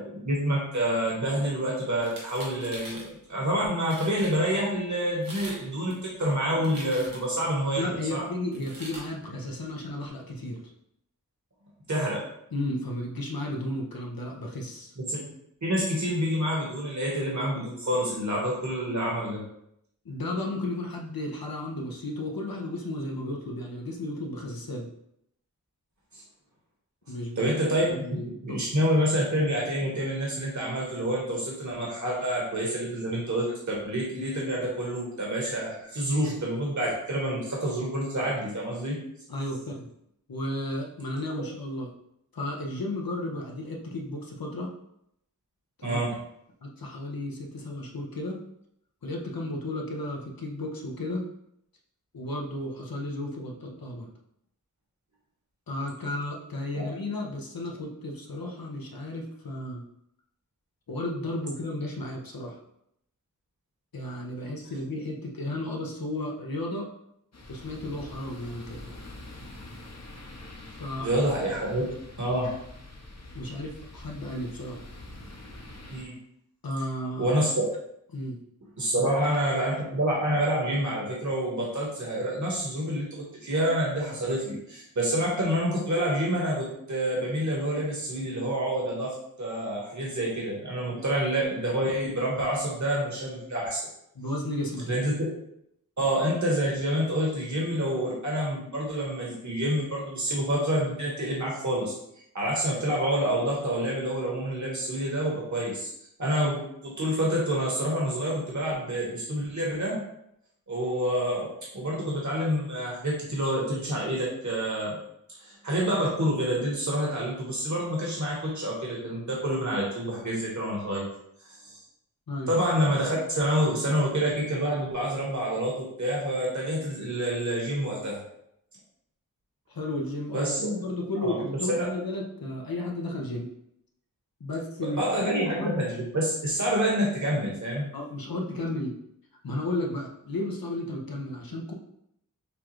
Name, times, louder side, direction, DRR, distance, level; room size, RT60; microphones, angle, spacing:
voice 1, 0.0-8.2 11.9-12.2 15.0-15.2 15.6-19.4 26.1-26.2 27.4-27.9 28.4-39.0 45.8-46.1 56.7-56.9 71.0-71.9 72.2-72.5 75.9-76.2 77.2-77.6 78.8-93.8 94.9-95.1 96.0-101.9 102.3-105.9 106.2-110.0 110.7-115.0 115.4-121.0 121.5-121.8 122.5-128.2 130.3-130.7 131.2-131.4 131.7-131.9 135.0-137.9, equal, 55° right, -4 dB, 1.3 m, -28 dB
sound 1, 2.0-3.1 3.6-3.7 3.9-4.4 5.1-5.6 5.9-7.4 8.5-9.1, right 1 dB, 85° right, 1.1 m, -43 dB
voice 2, 7.8-10.6 12.5-14.9 20.0-24.9 27.1-28.7 39.3-39.8 40.3-41.9 42.3-44.7 45.8-46.0 46.6-48.4 49.0-51.3 52.1-54.1 55.7-59.8 60.9-62.6 63.9-66.9 67.5-68.8 70.8-71.1 71.5-71.6 72.4-72.5 73.3-74.8 76.6-77.3 78.1-78.4 79.0-79.1 90.9-91.0 94.1-95.1 122.3-122.5 129.7-133.5 134.4-135.8 137.9-139.0 139.4-141.7, left 1 dB, 85° left, -1 dB, 0.8 m, -33 dB
sound 2, 67.3-76.0, left 2 dB, 50° left, 0.8 m, -45 dB
6.7 x 2.4 x 3.0 m, 0.76 s
wide cardioid pair, 45°, 34 cm